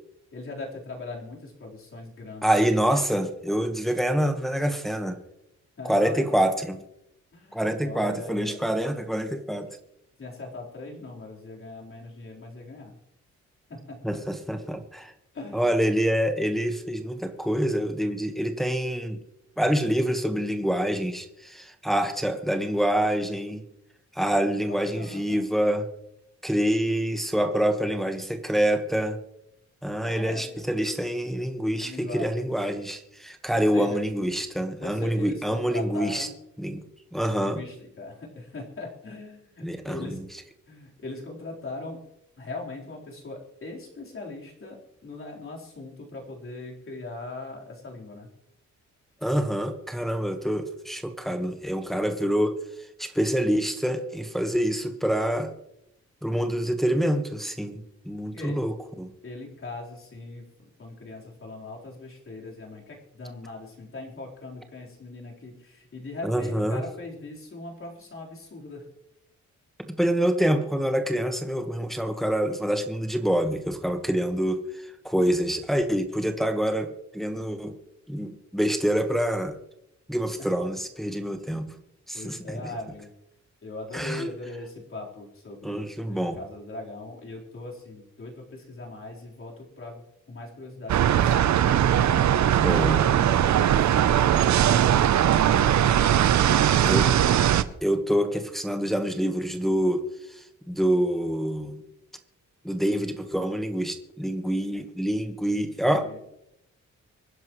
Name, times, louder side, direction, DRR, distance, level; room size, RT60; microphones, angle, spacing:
voice 1, 0.3-2.8 5.8-6.5 7.3-8.6 10.2-13.0 13.7-14.2 15.3-15.7 24.4-25.4 30.0-30.7 31.7-32.5 33.5-34.0 34.8-36.3 37.4-40.2 40.7-42.0 42.4-48.3 58.3-58.6 59.2-68.8 80.4-80.5 81.5-81.9 82.1-83.1 83.6-91.6 92.0-96.9 105.5-106.2, left 2 dB, 45° left, -3 dB, 4.3 m, -40 dB
voice 2, 2.4-5.2 5.8-6.8 7.5-9.7 14.0-15.1 15.5-19.2 19.6-23.6 24.1-25.9 26.4-29.2 29.8-36.3 36.6-36.8 37.1-37.6 39.6-40.2 49.2-52.6 53.0-55.5 56.2-57.8 58.0-59.1 66.2-66.8 69.9-74.6 75.0-77.8 78.1-79.5 80.1-81.7 82.1-82.6 83.9-84.3 85.6-86.4 92.6-93.0 96.8-97.1 97.8-101.8 102.6-106.2, equal, ahead, 5 dB, 1.4 m, -26 dB
sound 1, 90.9-97.6, right 10 dB, 70° right, 0.7 m, -20 dB
25.0 x 10.5 x 3.2 m, 0.82 s
cardioid pair, 100°, 30 cm